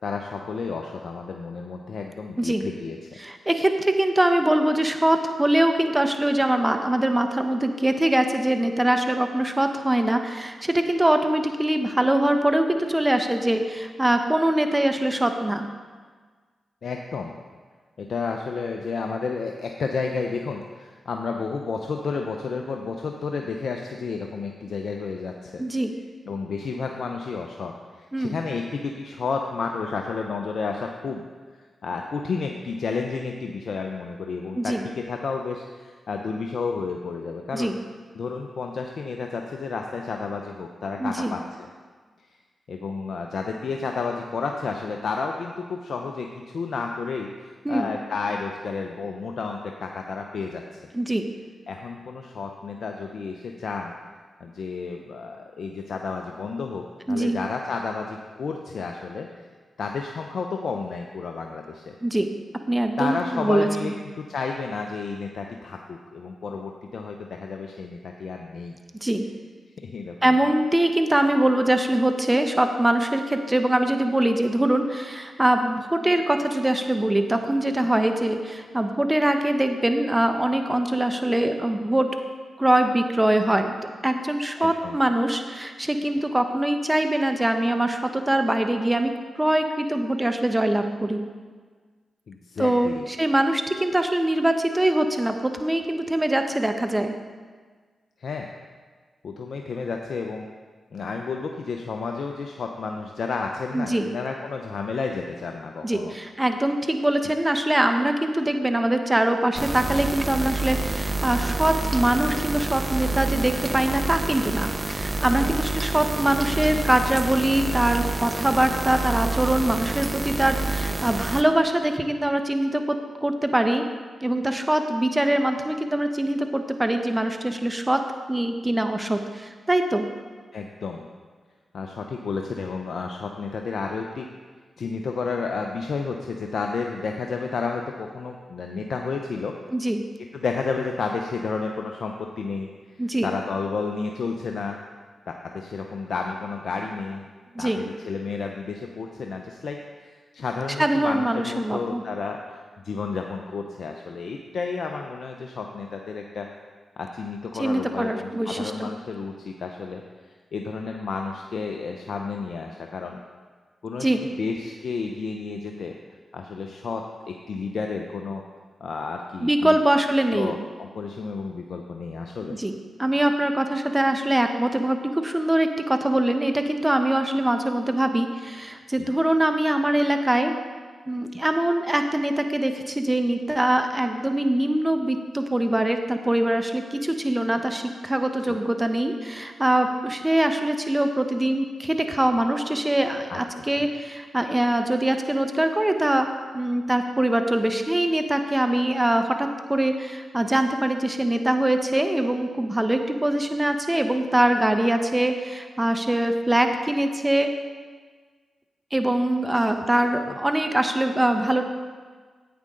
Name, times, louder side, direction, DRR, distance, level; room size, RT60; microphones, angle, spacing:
voice 1, 0.0-3.0 3.4-3.5 16.8-17.4 18.0-25.6 26.2-31.3 31.5-37.7 38.1-41.7 42.2-42.3 42.7-50.8 51.7-53.9 54.4-59.3 59.8-61.9 63.0-68.7 69.8-70.3 84.6-85.0 92.3-93.0 98.2-98.5 99.2-100.5 100.9-106.2 115.3-115.6 130.5-131.1 131.7-134.3 134.8-139.5 140.3-144.8 145.3-147.3 147.6-156.5 157.0-163.2 163.8-164.1 164.4-166.0 166.3-168.4 168.8-169.8 170.3-172.6 179.0-179.1 188.5-188.6 193.3-193.6 209.5-209.9 210.3-210.4, left 4 dB, 70° left, 3 dB, 0.6 m, -31 dB
voice 2, 3.2-15.6 25.6-25.9 28.1-28.4 34.5-34.8 37.5-37.8 41.0-41.3 47.6-47.9 50.9-51.3 57.1-57.4 62.0-62.3 62.7-63.9 69.0-69.2 70.2-82.1 82.6-83.7 84.0-91.3 92.6-92.9 93.2-97.2 103.7-104.1 105.8-123.8 124.2-128.0 128.3-130.1 139.7-140.0 143.0-143.3 147.5-147.8 150.8-152.0 157.5-158.9 164.0-164.2 169.4-170.6 172.5-172.7 173.0-180.5 181.1-196.3 196.5-207.5 208.9-211.7, right 1 dB, 20° right, 6 dB, 1.1 m, -23 dB
sound 1, 109.6-121.4, right 2 dB, 35° right, 0.6 m, -28 dB
10.5 x 8.5 x 3.8 m, 1.5 s
supercardioid pair, 45°, 0 cm